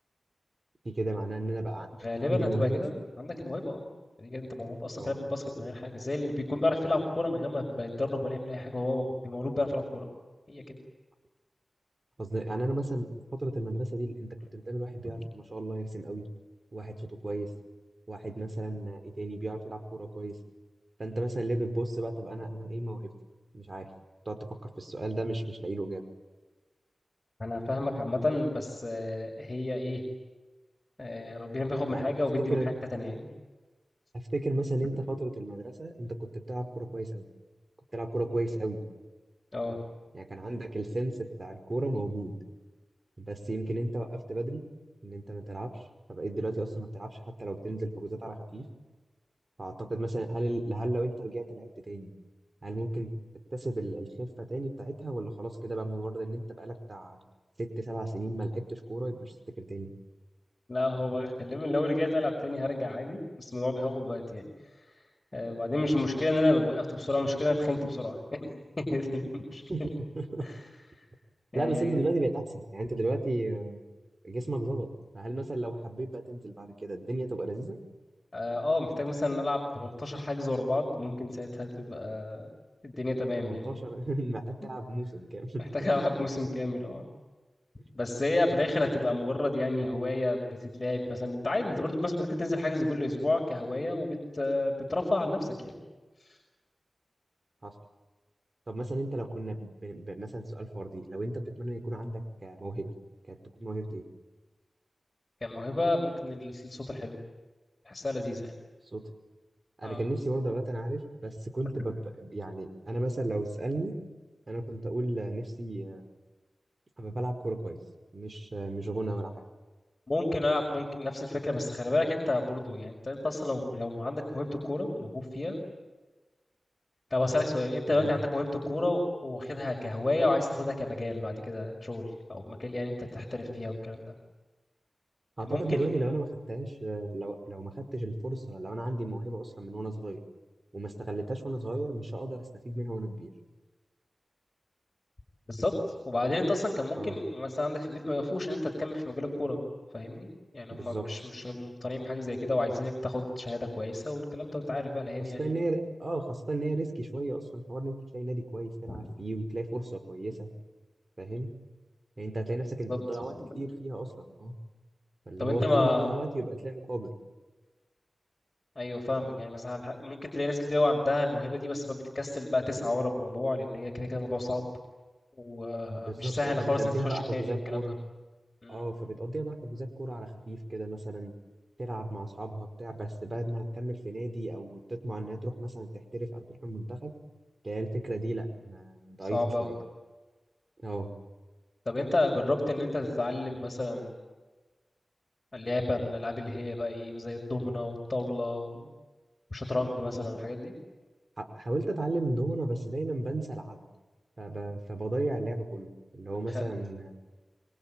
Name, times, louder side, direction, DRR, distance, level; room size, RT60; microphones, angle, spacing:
voice 1, 0.8-3.0 5.0-5.2 12.2-16.2 16.7-17.5 18.1-20.3 21.0-23.1 23.5-23.9 24.2-24.5 24.8-26.0 31.9-32.0 32.4-32.8 34.1-37.3 37.9-38.8 40.1-42.4 43.2-44.6 45.0-45.8 46.1-48.6 49.6-52.1 52.6-53.1 53.5-57.2 57.6-59.9 69.7-70.5 71.5-73.8 74.2-77.8 83.4-85.9 97.6-97.7 98.7-102.9 103.3-104.0 108.9-109.1 109.8-114.0 114.5-116.0 117.0-117.8 118.1-119.5 127.9-128.1 135.4-140.2 140.7-143.3 147.0-147.1 150.7-151.1 155.4-160.5 161.2-161.5 162.2-164.5 165.3-167.1 176.0-178.0 178.7-181.3 181.8-187.1 187.6-189.7 190.8-191.1 201.4-203.8 204.4-207.1, right 1 dB, 45° right, 7 dB, 5.1 m, -34 dB
voice 2, 2.0-3.8 4.2-10.1 10.5-10.6 27.4-30.0 31.0-32.6 32.9-33.3 39.5-39.8 60.7-64.5 65.3-68.5 68.8-69.6 70.4-70.6 71.5-72.0 78.3-82.5 82.8-83.8 85.6-87.0 87.9-95.8 105.4-107.2 107.9-108.5 109.8-110.0 120.1-125.6 127.1-134.1 135.5-135.9 145.5-145.7 146.1-149.6 149.9-150.3 150.5-155.5 158.9-159.0 162.9-163.5 165.4-166.1 168.8-174.6 175.4-177.8 178.6-178.8 189.3-189.7 191.9-194.2 195.5-198.9 199.5-200.7 206.5-206.6, left 2 dB, 45° left, 0 dB, 5.6 m, -31 dB
25.5 x 25.5 x 9.1 m, 1.2 s
cardioid pair, 45°, 0 cm